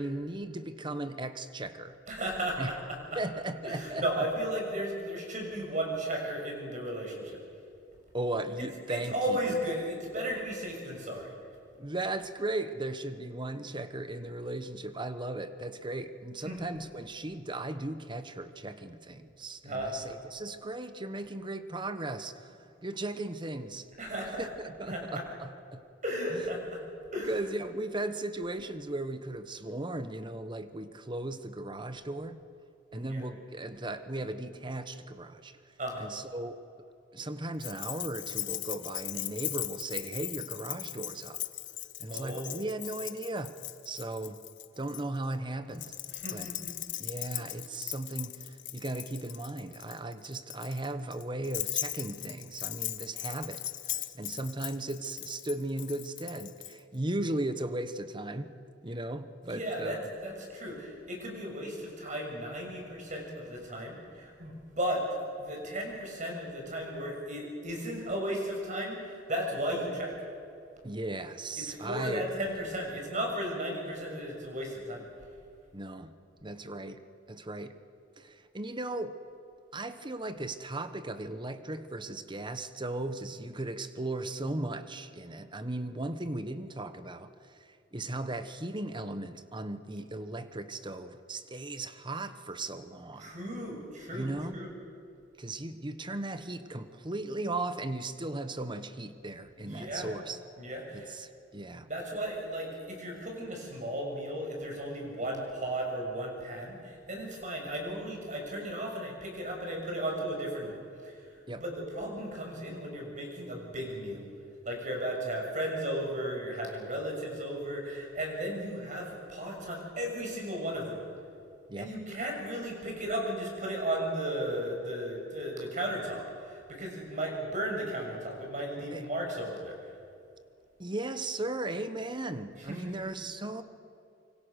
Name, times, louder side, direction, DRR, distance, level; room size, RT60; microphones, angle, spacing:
voice 1, 0.0-2.0 2.6-2.7 3.1-4.0 8.1-9.6 11.8-22.6 22.8-23.9 24.4-25.8 26.3-26.4 27.3-32.4 32.9-35.6 36.0-36.6 37.1-41.4 42.0-43.6 43.8-44.4 44.8-45.9 46.3-46.5 47.0-58.5 58.8-60.1 70.8-72.3 75.7-76.1 76.4-77.0 77.3-77.7 78.2-79.2 79.7-93.3 94.1-94.6 95.4-100.4 100.9-101.9 111.5-111.6 121.7-121.9 128.9-129.0 130.8-133.6, right 2 dB, 25° right, 11 dB, 1.2 m, -37 dB
voice 2, 2.1-3.0 3.6-7.4 8.6-11.3 16.4-16.7 19.6-20.0 24.0-24.5 24.9-25.0 26.0-26.8 27.1-27.3 32.9-33.2 35.8-36.1 42.1-42.6 46.1-46.7 59.4-65.1 65.4-70.1 71.6-75.0 93.2-94.7 99.6-100.1 100.6-101.1 101.9-110.8 111.0-111.2 111.6-114.2 114.6-121.0 121.8-129.7 132.6-133.0, right 1 dB, 40° right, 1 dB, 6.4 m, -35 dB
Keys jangling, 37.6-45.0 45.7-56.7, left 15 dB, 70° left, 0.9 m, -39 dB
26.0 x 24.0 x 6.5 m, 2.5 s
head